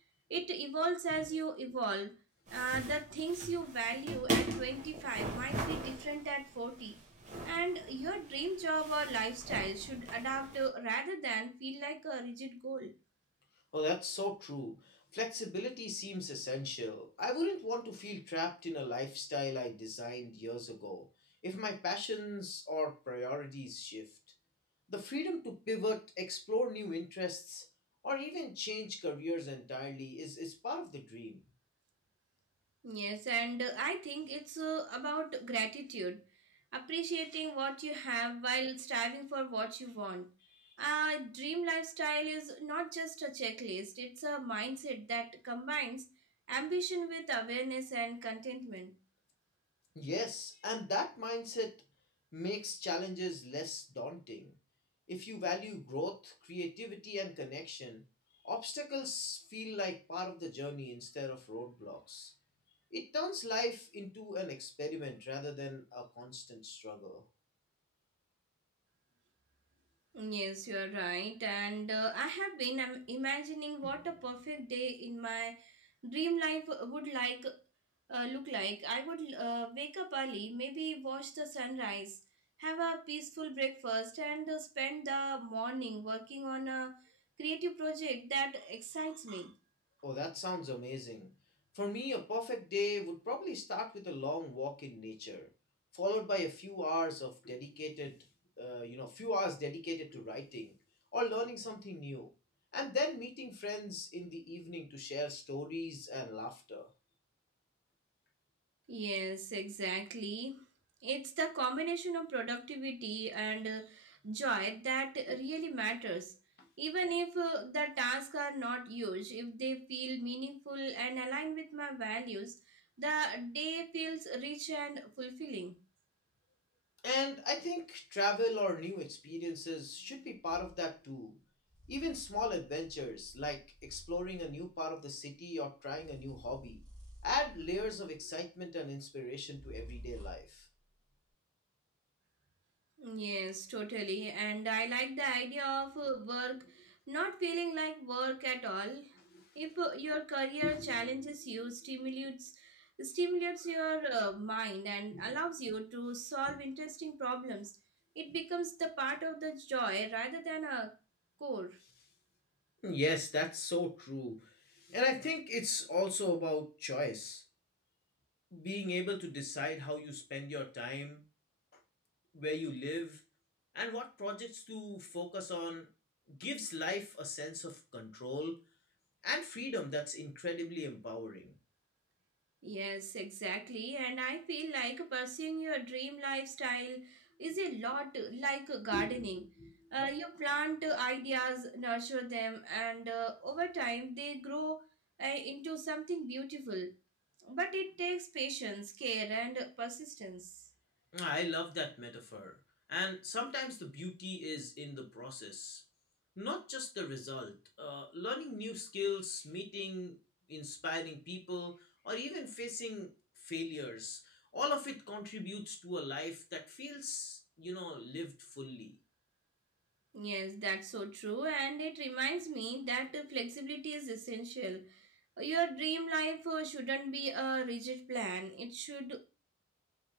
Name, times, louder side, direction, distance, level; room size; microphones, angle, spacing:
voice 1, 0.3-2.2 2.5-7.0 7.4-12.9 32.8-36.2 36.7-40.3 40.8-46.0 46.5-48.9 70.1-75.7 76.0-77.6 78.1-82.2 82.6-86.9 87.4-89.5 108.9-110.6 111.0-116.3 116.8-122.5 123.0-125.7 143.0-149.1 149.6-157.7 158.2-160.9 161.4-161.8 182.6-189.4 189.9-194.8 195.2-196.9 197.4-200.4 220.1-225.0 225.4-229.2, right 4 dB, 65° right, 0.6 m, -37 dB
sound 1, 2.5-10.7, right 1 dB, 35° right, 0.9 m, -41 dB
voice 2, 13.7-21.1 21.4-24.1 24.9-27.6 28.0-31.4 40.6-40.7 50.0-51.8 52.3-54.5 55.1-58.0 58.4-62.3 62.9-67.2 90.0-91.3 91.7-95.5 95.9-98.1 98.6-100.7 101.1-102.3 102.7-106.9 115.3-115.4 127.0-131.3 131.9-136.8 137.2-140.7 149.3-149.5 150.6-150.9 155.1-155.3 156.5-156.6 162.8-167.4 168.5-171.2 172.3-173.2 173.7-175.9 176.3-178.6 179.2-181.5 188.9-189.2 189.6-189.7 201.1-202.6 202.9-205.8 206.4-210.2 210.5-211.7 212.0-213.1 213.4-218.9, left 2 dB, 50° left, 0.7 m, -38 dB
sound 2, 130.4-130.8 131.7-134.7 135.9-138.1 139.5-140.6, equal, 5° left, 1.6 m, -52 dB
4.7 x 3.1 x 3.0 m
head